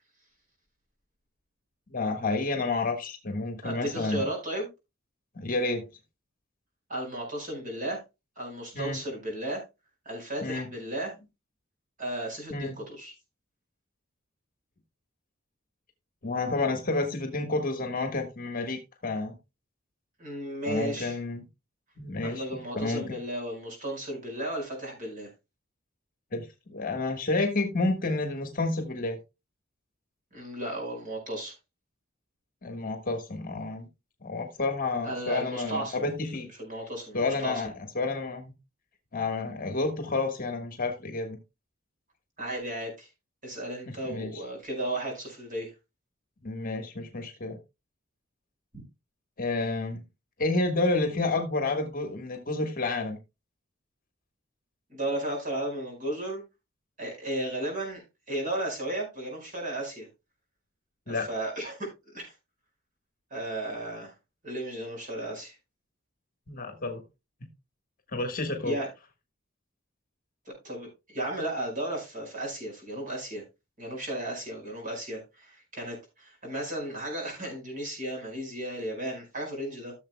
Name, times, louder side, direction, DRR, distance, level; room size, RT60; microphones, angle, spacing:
voice 1, 1.9-4.2 5.3-5.9 8.7-9.0 10.4-10.7 12.5-12.8 16.2-19.3 20.7-21.4 22.0-23.2 26.3-29.2 32.6-33.9 34.2-36.5 37.1-38.5 39.1-41.4 44.0-44.4 46.4-47.6 49.4-50.0 50.4-53.2 61.1-61.3 66.5-67.0 68.1-68.8, left 3 dB, 45° left, 4 dB, 1.5 m, -30 dB
voice 2, 3.6-4.7 6.9-8.0 8.4-9.6 10.0-11.1 12.0-13.1 20.2-21.2 22.2-25.3 30.3-31.5 35.0-36.1 36.6-37.6 42.4-43.1 43.4-45.7 48.7-48.8 54.9-56.4 57.0-58.0 58.3-60.1 61.1-61.9 62.1-62.3 63.3-64.1 64.4-65.5 68.6-68.9 70.5-73.4 73.8-79.9, right 1 dB, 45° right, 0 dB, 5.0 m, -34 dB
15.0 x 7.1 x 2.2 m, 0.25 s
head